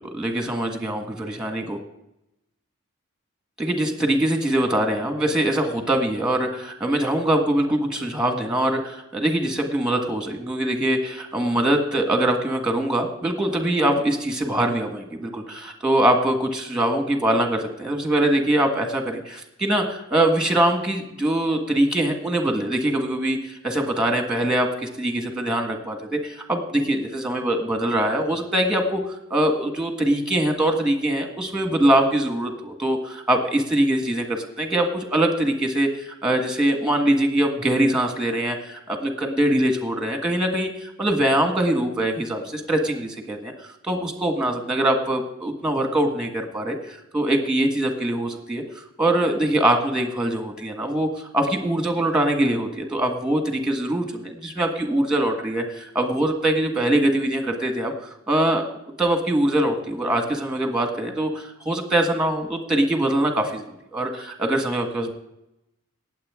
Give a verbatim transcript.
देखिए समझ गया हूँ आपकी परेशानी को। देखिए, जिस तरीके से चीज़ें बता रहे हैं आप, वैसे ऐसा होता भी है और मैं चाहूँगा आपको बिल्कुल कुछ सुझाव देना और देखिए जिससे आपकी मदद हो सके। क्योंकि देखिए अ, मदद अगर आपकी मैं करूँगा, बिल्कुल तभी आप इस चीज़ से बाहर भी आ पाएँगे, बिल्कुल। तो आप कुछ सुझावों की पालना कर सकते हैं। सबसे पहले देखिए आप ऐसा करें कि ना अ, विश्राम की जो तरीके हैं, उन्हें बदलें। देखिए कभी-कभी ऐसे आप बता रहे हैं, पहले आप किस तरीके से अपना ध्यान रख पाते थे। अब देखिए जैसे समय ब बदल रहा है, हो सकता है कि आपको अ, जो तरीके हैं, तौर-तरीके हैं, उसमें बदलाव की ज़रूरत हो। तो आप इस तरीके से चीज़ें कर सकते हैं कि आप कुछ अलग तरीके से अ, जैसे मान लीजिए कि आप गहरी साँस ले रहे हैं, अपने कंधे ढीले छोड़ रहे हैं, कहीं न कहीं मतलब व्यायाम का ही रूप है एक हिसाब से, स्ट्रेचिंग जिसे कहते हैं, तो आप उसको अपना सकते हैं। अगर आप उतना वर्कआउट नहीं कर पा रहे, तो एक ये चीज़ आपके लिए हो सकती है। और देखिए आत्म देखभाल जो होती है ना, वो आपकी ऊर्जा को लौटाने के लिए होती है, तो आप वो तरीके ज़रूर चुनें जिसमें आपकी ऊर्जा लौट रही है। अब हो सकता है कि जो पहले गतिविधियाँ करते थे आप अ, तब आपकी ऊर्जा लौटती है, और आज के समय अगर बात करें तो हो सकता है ऐसा ना हो, तो तरीके बदलना काफ़ी ज़रूरी है। और अगर समय आपके पास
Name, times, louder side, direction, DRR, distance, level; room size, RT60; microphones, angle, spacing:
voice 1, 0.0-1.8 3.6-40.7 41.0-43.5 43.8-48.6 49.0-51.1 51.3-57.9 58.3-58.7 59.0-63.6 63.9-65.1, right 1 dB, 5° right, 4 dB, 1.6 m, -23 dB
19.0 x 7.8 x 3.7 m, 0.86 s
head